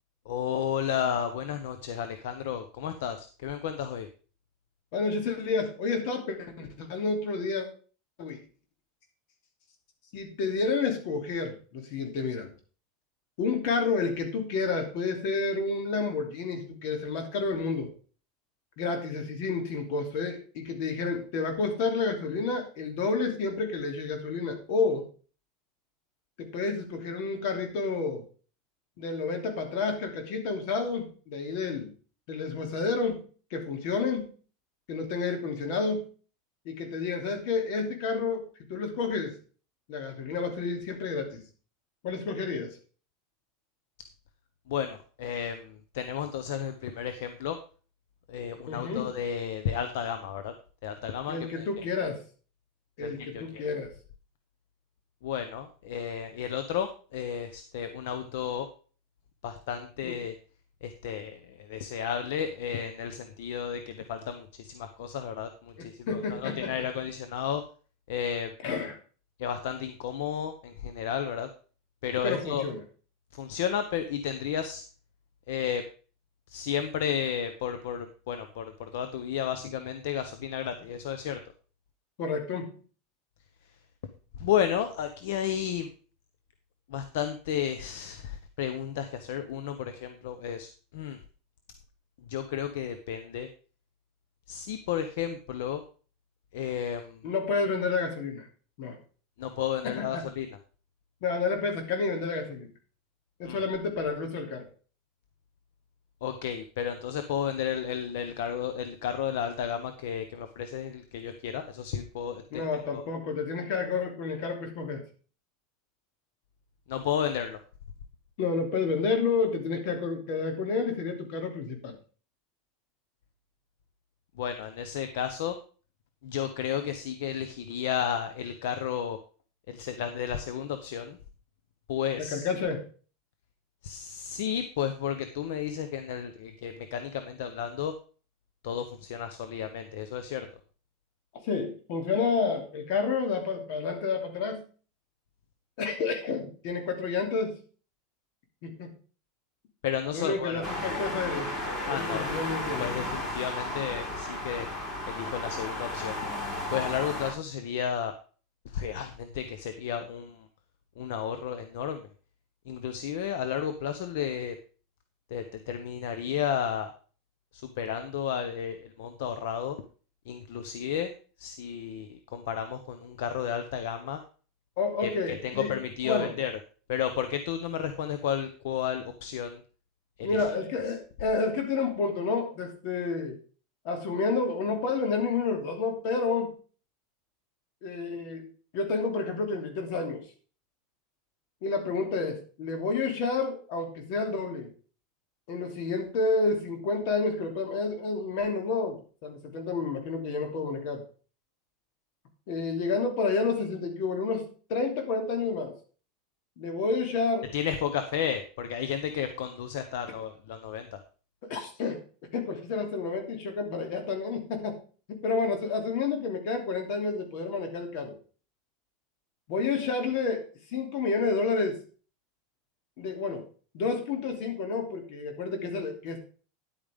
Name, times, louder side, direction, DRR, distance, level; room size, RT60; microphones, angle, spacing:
voice 1, 0.3-4.1 44.7-47.6 48.3-50.5 50.8-51.7 53.0-53.6 55.2-58.7 59.4-60.3 60.8-67.6 68.1-68.5 69.4-71.5 72.0-72.6 73.3-74.8 75.5-75.8 76.5-81.4 84.4-85.9 86.9-91.2 92.3-93.5 94.5-95.8 96.5-97.2 99.4-100.5 103.4-103.6 106.2-112.6 112.9-113.0 116.9-117.6 124.4-125.6 126.2-129.2 129.7-131.2 131.9-132.5 133.8-137.9 138.6-140.5 149.8-150.6 151.9-152.3 152.8-154.7 155.0-156.3 156.7-158.1 158.6-160.5 161.0-162.1 162.7-164.6 165.3-166.9 167.5-169.8 170.3-171.1 171.4-174.2 175.0-176.5 176.9-179.6 180.2-180.3 207.5-211.0, left 9 dB, 80° left, 9 dB, 0.9 m, -32 dB
voice 2, 4.9-7.7 8.2-8.4 10.1-12.5 13.4-17.9 18.8-25.1 26.4-28.2 29.0-31.9 32.3-33.2 33.5-34.3 34.9-36.1 36.6-39.4 39.9-41.4 42.0-42.8 48.7-49.1 51.3-52.2 53.0-53.9 60.0-60.2 65.8-66.7 68.6-69.0 72.2-72.8 82.2-82.7 97.2-98.5 98.8-99.0 99.8-100.2 101.2-102.7 103.4-104.7 112.5-115.0 118.4-122.0 132.2-132.8 141.4-144.7 145.8-147.6 148.6-148.9 150.1-151.5 151.8-152.9 174.8-175.7 176.0-176.3 180.2-183.4 183.8-186.5 187.8-190.2 191.6-194.7 195.5-201.0 202.5-205.8 206.6-207.5 211.4-212.0 212.3-214.8 215.1-218.2 219.5-221.8 223.0-223.4 223.7-226.2, left 4 dB, 60° left, 4 dB, 3.0 m, -30 dB
sound 1, 150.6-157.3, left 1 dB, 20° left, 6.0 m, -34 dB
10.5 x 8.8 x 3.6 m, 0.38 s
supercardioid pair, 150°, 0 cm